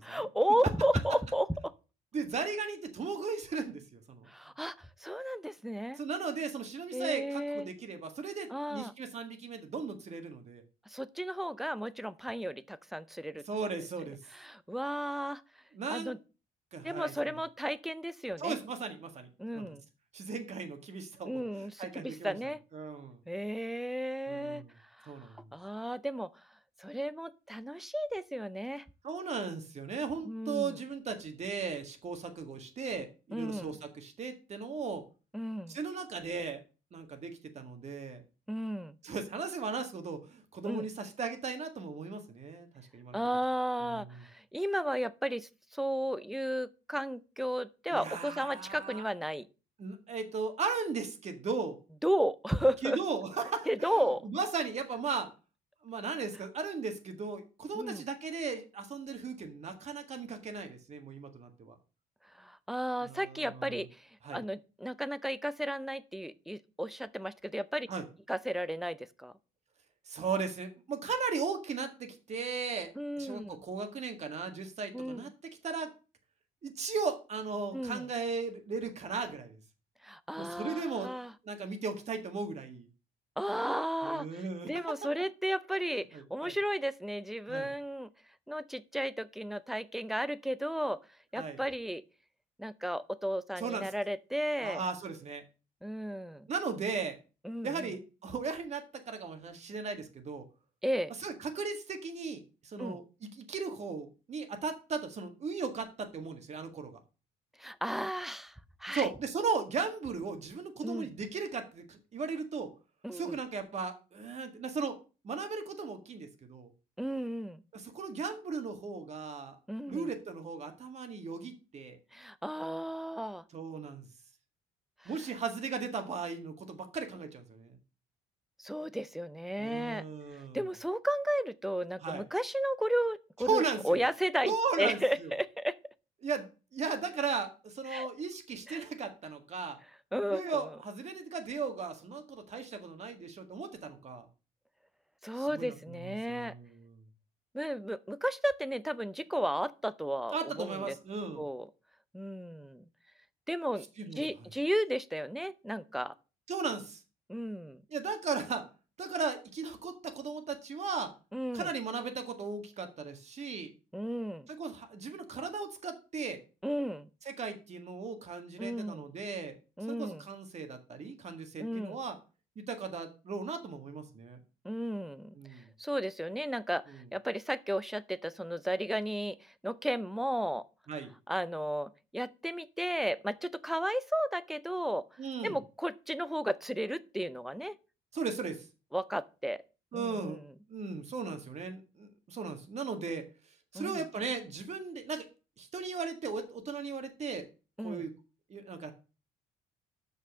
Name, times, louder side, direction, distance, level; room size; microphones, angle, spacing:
voice 1, 0.0-1.7 4.3-6.0 6.9-7.7 8.5-8.9 10.9-13.4 14.3-15.4 15.9-16.2 16.8-18.6 19.4-19.8 21.2-22.6 23.3-24.6 25.0-26.3 26.8-28.8 30.2-30.8 33.3-33.8 35.3-35.8 38.5-39.0 40.6-40.8 43.1-49.5 52.0-53.0 53.7-54.3 57.7-58.0 62.4-64.1 64.3-67.9 68.3-69.3 73.0-73.6 74.9-75.2 77.7-78.0 80.0-81.3 83.4-84.3 84.7-88.1 88.5-91.0 91.3-92.0 92.6-94.8 95.8-96.5 97.4-97.9 100.8-101.1 102.8-103.0 107.6-108.5 108.8-109.1 110.8-111.1 113.0-113.4 117.0-117.6 119.7-120.1 122.1-123.4 125.0-125.1 128.6-130.0 130.5-135.8 137.9-138.1 138.7-138.8 140.1-140.8 145.2-146.5 147.5-151.0 151.4-151.7 152.1-152.8 153.5-153.9 154.2-156.1 157.3-157.8 161.3-161.7 163.9-164.5 166.6-167.1 168.6-169.0 169.8-170.2 171.6-172.0 174.6-175.4 175.8-180.6 181.3-185.1 185.4-187.8 188.9-189.6 189.9-190.4 193.7-194.0 197.8-198.0, equal, ahead, 0.6 m, -34 dB
voice 2, 2.1-4.3 6.0-10.6 13.5-14.2 15.7-16.1 16.7-17.4 18.4-19.3 19.6-19.8 20.1-22.4 22.7-23.2 24.3-24.7 25.1-25.4 29.0-35.0 35.7-36.6 36.9-38.2 39.0-43.2 43.8-44.2 47.9-49.1 49.8-51.8 52.8-55.3 55.8-61.7 63.0-63.8 64.2-64.4 67.9-68.1 70.1-75.3 75.6-75.9 76.6-79.6 80.4-81.1 81.4-82.9 84.0-85.0 86.1-86.6 87.5-87.7 91.4-91.6 93.6-93.9 94.6-95.4 96.5-97.2 97.6-100.4 101.2-107.0 108.9-112.7 113.1-115.0 115.2-116.7 117.7-119.6 119.9-122.0 123.5-124.1 125.1-127.8 129.6-130.6 132.0-132.2 133.4-134.0 134.4-135.3 136.2-136.5 136.7-139.8 140.3-144.3 145.3-147.0 150.3-151.4 154.0-154.2 156.5-157.0 157.9-158.6 159.0-161.1 161.5-163.7 164.5-166.4 167.3-172.2 172.6-174.4 175.4-175.7 176.9-177.0 180.9-181.1 185.2-185.6 188.1-188.7 189.9-190.4 190.7-193.2 193.7-195.3 195.6-197.5 197.8-198.1 198.5-198.9, right 5 dB, 40° right, 1.9 m, -37 dB
6.3 x 5.6 x 6.4 m
cardioid pair, 110°, 17 cm